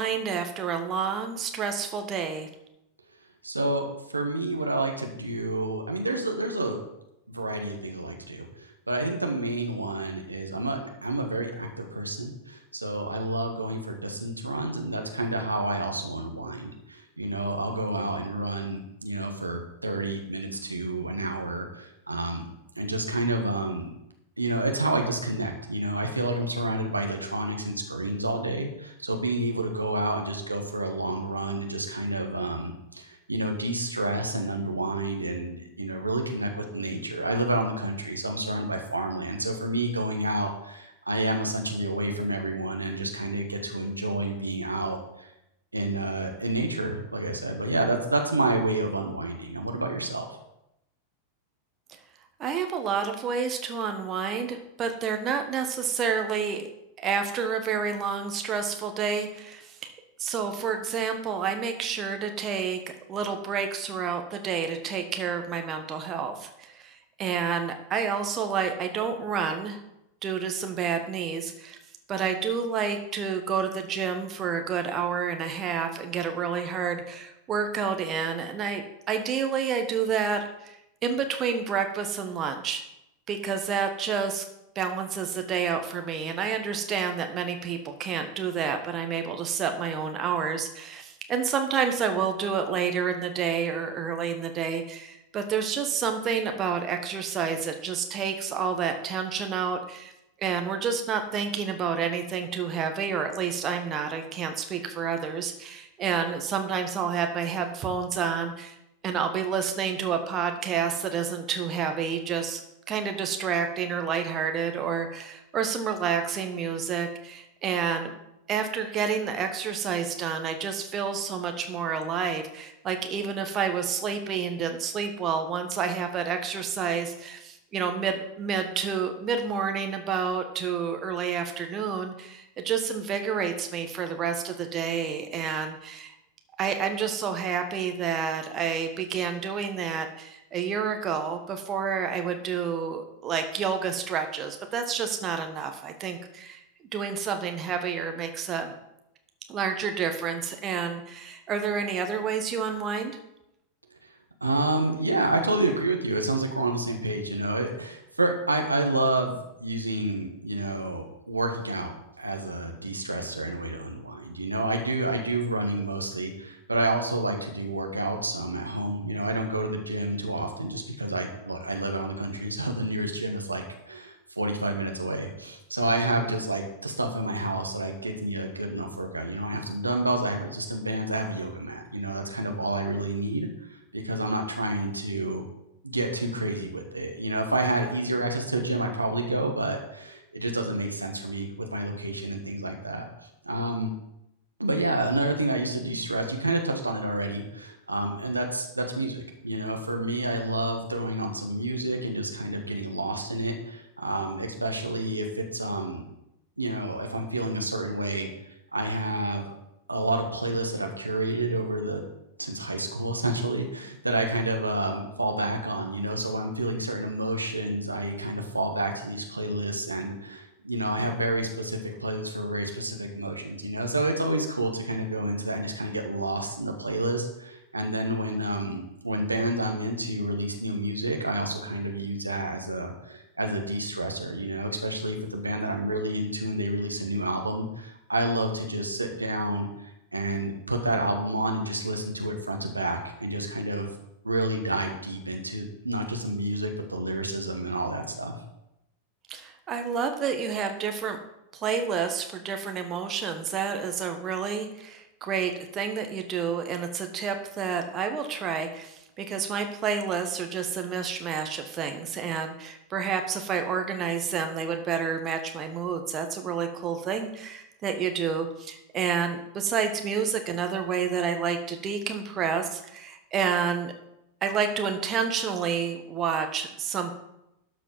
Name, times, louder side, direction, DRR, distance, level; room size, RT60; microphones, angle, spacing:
voice 1, 0.0-2.5 52.4-56.7 57.0-59.9 60.2-62.8 63.1-69.8 70.2-71.8 72.1-82.8 83.3-84.4 84.7-100.1 100.4-108.7 109.0-112.6 112.9-118.1 118.5-136.1 136.6-146.6 146.9-148.7 149.5-153.1 249.3-251.2 251.5-273.9 274.4-277.1, right 6 dB, 30° right, 5 dB, 1.3 m, -29 dB
voice 2, 3.4-6.8 7.3-23.9 24.4-45.3 45.7-50.4 154.4-185.4 185.8-193.9 194.6-206.0 206.6-208.3 208.7-209.5 209.9-212.0 212.4-239.7 240.1-243.9 244.2-248.3, right 2 dB, 80° right, 3 dB, 1.4 m, -29 dB
12.0 x 4.9 x 6.2 m, 0.84 s
figure-of-eight pair, 90°, 0 cm